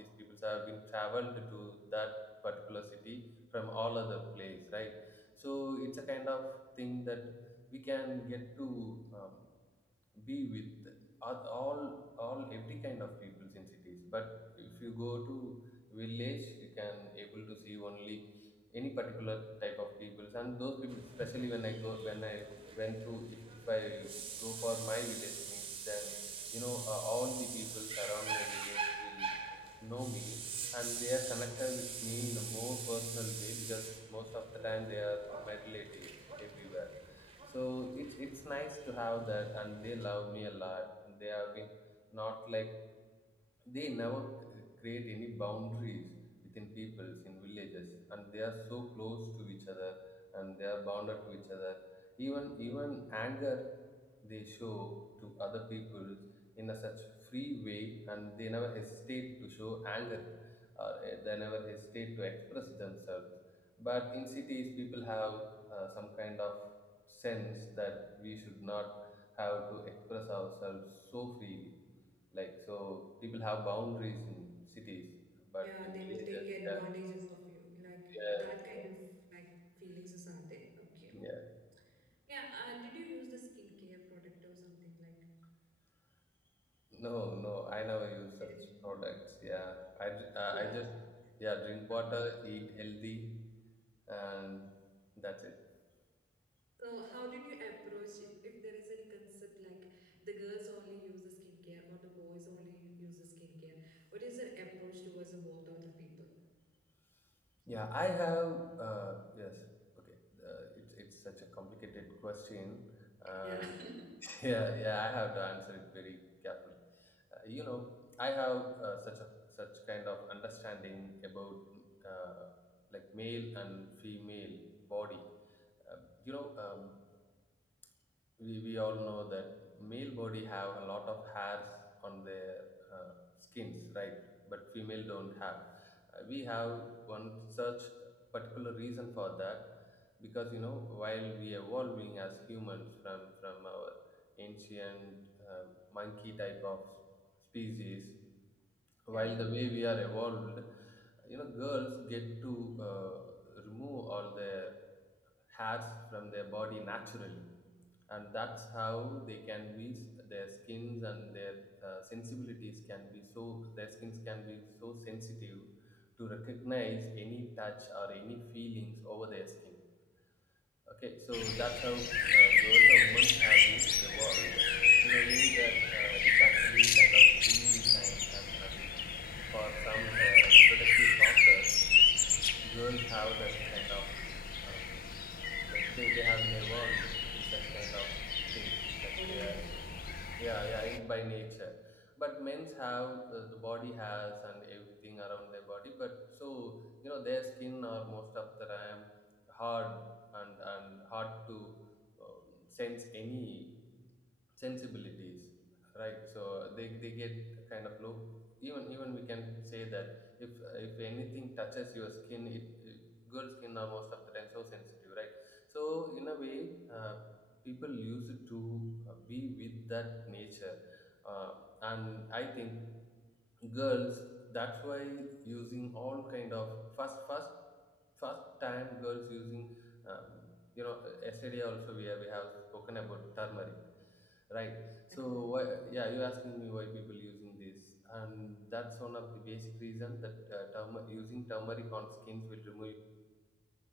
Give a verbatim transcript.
people have been traveled to that particular city from all other place, right? So it's a kind of thing that we can get to um, be with all all all every kind of peoples in cities. But if you go to village, you can able to see only any particular type of peoples, and those people, especially when i go when I went to, if, if I go for my village means, then you know uh, all the people around my village will know me, and they are connected with me in a more personal way, because most of the time they are my relatives everywhere. So it's it's nice to have that, and they love me a lot, and they have been not like, they never c- create any boundaries within peoples in villages, and they are so close to each other, and they are bounded to each other. Even even anger they show to other people in a such free way, and they never hesitate to show anger, or uh, they never hesitate to express themselves. But in cities, people have uh, some kind of sense that we should not have to express ourselves so freely. Like, so people have boundaries in cities, but Yeah, in they will take villages, yeah. advantages of you. Like Yes, that kind of like feelings or something. Okay. yeah. Yeah, uh, did you use the skincare product or something like No, no, I never use such didn't? products. Yeah, I, ju- uh, I just, Yeah. yeah, drink water, eat healthy, and that's it. So how did you approach if, if there is any concept like the girls only use the skincare or the boys only use the skincare? What is your approach towards the both of the people? Yeah, I have. Uh, yes, okay. Uh, it's it's such a complicated question, Yeah. and yeah, yeah, I have to answer it very carefully. Uh, you know, I have uh, such a such kind of understanding about uh, like male and female body. Uh, you know, um, we, we all know that male body have a lot of hairs on their uh, skins, right? But female don't have. Uh, we have one such particular reason for that, because you know, while we evolving as humans from from our ancient uh, monkey type of species, while Yeah. the way we are evolved, you know, girls get to uh, remove all their hairs from their body naturally, and that's how they can be, their skins and their uh, sensibilities can be so, their skins can be so sensitive to recognize any touch or any feelings over their skin. Okay, so that's how uh, girls or women have been evolved in a way that uh, it's actually kind of redesigned, and, and for some uh, reproductive process, girls have that kind of um, like they, they have been evolved in such kind of things, like they are, Oh. yeah, yeah, in by nature. But men's have uh, the body has and everything around their body, but so you know, their skin are most of the time hard, and and hard to um, sense any sensibilities, right? So they, they get kind of low. Even even we can say that if if anything touches your skin, it, it girl skin are most of the time so sensitive, right? So in a way, uh, people used to uh, be with that nature, uh, and I think girls, that's why using all kind of first first first time girls using um, you know, yesterday also we have, we have spoken about turmeric, right? So why, yeah, you're asking me why people using this, and that's one of the basic reason that uh, turmer, using turmeric on skins will remove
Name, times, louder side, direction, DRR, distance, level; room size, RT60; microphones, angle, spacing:
voice 1, 0.0-7.3 7.7-9.4 10.2-10.9 11.2-15.6 15.9-22.5 22.7-24.1 24.4-26.2 26.5-29.3 29.8-30.5 30.7-36.1 36.4-41.7 42.1-42.8 43.6-46.2 46.4-50.1 50.3-51.8 52.2-53.8 54.2-56.2 56.6-60.3 60.8-63.3 63.8-66.7 67.1-71.7 72.3-75.1 75.5-76.8 78.1-78.9 81.1-81.5 86.9-88.6 88.8-90.9 91.4-93.5 94.1-94.7 95.2-95.6 107.7-109.7 110.0-112.9 113.2-113.7 114.2-119.3 119.6-122.5 122.9-124.6 124.9-125.3 125.9-127.0 128.4-133.2 133.5-139.8 140.2-144.0 144.4-147.0 147.5-148.1 149.1-154.8 155.5-157.6 158.1-165.7 166.2-169.8 170.9-179.0 179.4-181.8 182.6-184.2 184.6-185.0 185.7-188.2 188.5-189.6 190.4-199.1 199.5-201.7 202.2-203.8 204.6-205.5 205.9-208.3 208.6-217.3 217.6-222.9 223.6-227.7 228.2-229.8 230.0-233.8 234.5-242.9, left 1 dB, 10° left, 5 dB, 2.0 m, -42 dB
sound 1, 20.9-40.0, right 5 dB, 35° right, 3.3 m, -45 dB
voice 2, 75.6-81.3 81.9-85.3 88.4-88.7 90.5-90.8 96.8-106.4 113.3-114.1 149.1-149.4 189.1-190.3 235.1-235.3, right 1 dB, 55° right, 2 dB, 5.7 m, -49 dB
sound 2, 171.3-191.0, left 9 dB, 50° left, 1.0 m, -27 dB
22.5 x 18.5 x 9.1 m, 1.5 s
head